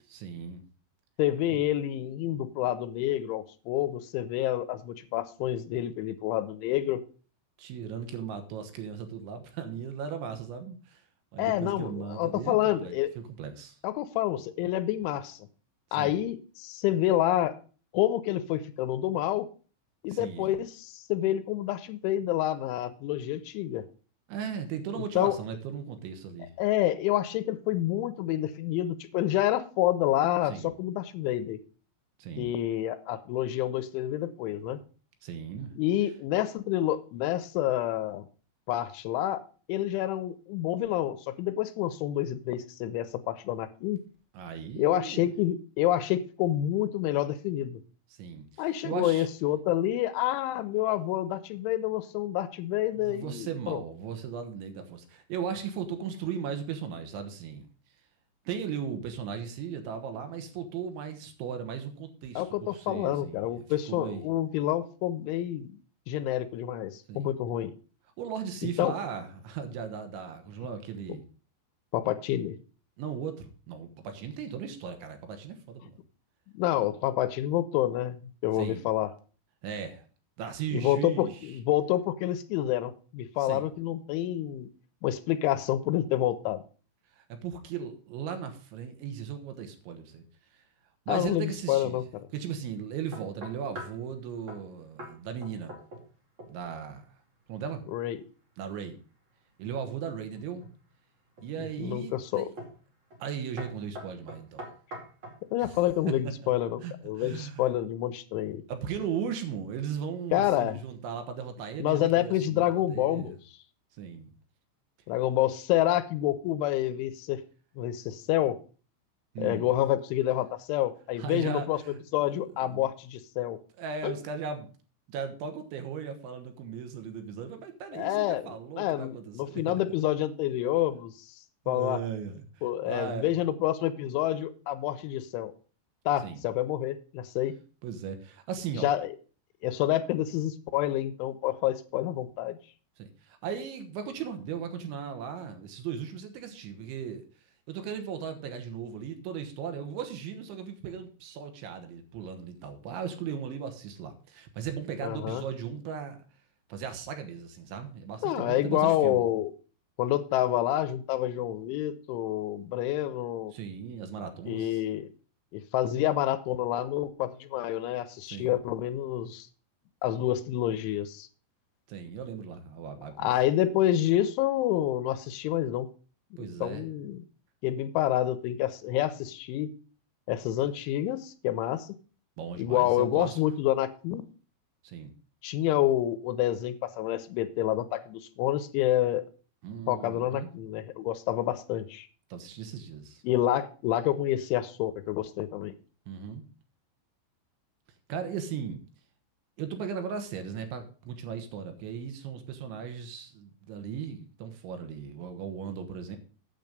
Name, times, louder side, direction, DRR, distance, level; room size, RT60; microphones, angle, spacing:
voice 1, 0.1-0.6 1.5-1.6 7.6-11.0 11.3-13.8 16.0-16.2 20.1-20.5 24.3-26.5 30.5-30.7 32.2-32.5 35.2-35.8 44.3-45.3 48.1-49.3 52.9-57.7 58.5-64.2 67.1-67.3 68.2-71.2 73.0-76.0 78.5-78.8 79.6-80.1 80.4-81.3 83.4-83.7 87.1-90.2 90.5-90.6 91.1-92.0 92.3-95.8 96.5-97.1 97.5-97.8 98.6-99.0 99.6-100.6 101.4-102.6 103.2-104.7 105.6-105.7 106.4-106.5 106.8-107.7 108.7-113.3 114.0-114.3 119.4-119.7 121.2-122.0 122.3-122.9 123.8-124.7 125.1-129.8 131.7-133.3 136.2-136.4 137.8-138.9 143.0-147.3 147.7-156.2 156.7-159.3 163.5-164.8 168.3-168.5 171.9-173.3 176.4-176.9 182.4-183.4 184.8-185.1 189.6-190.5 192.3-193.2 196.1-196.4 198.1-198.8 199.6-206.2, right 7 dB, 75° right, 7 dB, 3.5 m, -37 dB
voice 2, 1.2-7.0 11.4-13.1 13.8-15.5 15.9-17.5 17.9-19.5 20.0-23.8 25.2-25.4 26.6-31.6 32.4-34.8 35.8-38.2 38.7-39.4 39.7-44.1 44.8-47.8 48.6-53.8 62.4-65.8 66.1-67.7 68.6-68.9 71.9-72.6 76.5-79.1 80.7-84.7 85.0-86.6 91.1-92.3 97.9-98.2 101.6-102.5 105.5-108.6 110.3-110.8 111.8-113.4 115.1-117.4 117.8-118.6 119.4-121.8 122.1-123.6 124.0-124.1 127.9-131.3 131.7-132.0 132.6-135.5 136.1-137.6 138.8-139.1 139.6-142.6 155.0-155.4 158.2-159.5 160.0-163.5 164.5-165.1 165.5-169.5 170.0-171.3 173.2-175.9 176.6-177.2 177.6-179.7 180.3-182.0 182.6-184.2 185.4-189.2 189.9-192.1 193.2-195.7, left 13 dB, 80° left, 12 dB, 3.0 m, -28 dB
sound 1, 93.1-94.0 94.5-94.7 95.0-95.2 95.4-96.1 96.4-96.8 100.1-100.8 101.4-101.8 102.6-102.8 103.1-103.3 103.6-105.4, right 1 dB, 35° right, 2.3 m, -43 dB
9.1 x 7.9 x 5.2 m, 0.38 s
omnidirectional pair, 5.6 m